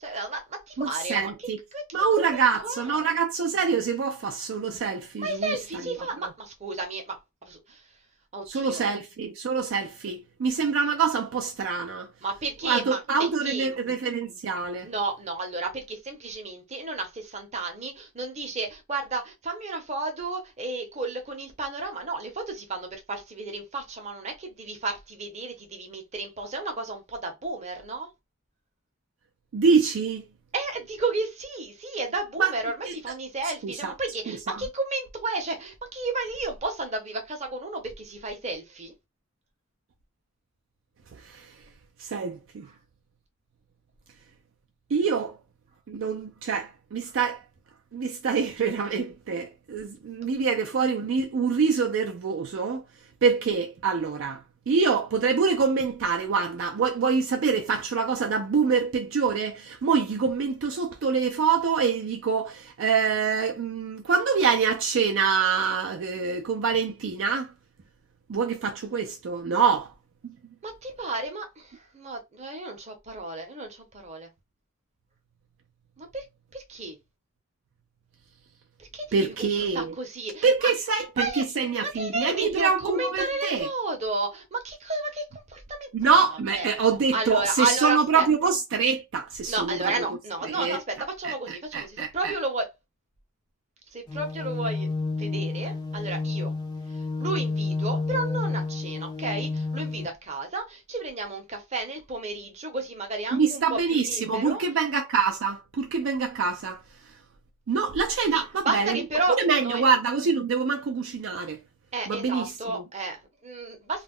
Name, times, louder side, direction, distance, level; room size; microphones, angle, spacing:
voice 1, 0.0-2.0 2.3-3.1 5.2-7.9 8.3-8.8 12.2-13.8 14.8-28.1 30.5-38.9 42.6-42.7 70.6-74.3 76.0-76.3 76.5-77.0 78.8-79.5 79.7-80.7 81.2-81.4 81.8-85.9 86.5-86.7 87.1-88.3 89.5-92.7 93.9-94.9 95.2-96.5 96.9-104.6 108.3-109.8 111.9-114.0, right 3 dB, 30° right, 0.7 m, -32 dB
voice 2, 0.8-1.6 1.9-5.5 8.5-12.1 12.6-14.9 29.5-30.2 32.4-32.5 32.8-32.9 33.6-33.9 34.5-34.6 41.1-41.5 42.0-42.7 44.9-45.4 45.9-47.4 47.9-52.8 53.2-67.5 68.3-69.9 70.2-70.3 79.1-79.9 80.4-83.7 85.9-89.8 90.4-90.8 91.2-92.3 103.3-106.8 107.7-109.0 109.4-111.6 112.1-112.8, right 5 dB, 60° right, 0.3 m, -25 dB
sound 1, 94.1-100.1, left 3 dB, 20° left, 0.4 m, -30 dB
2.3 x 2.0 x 3.5 m
head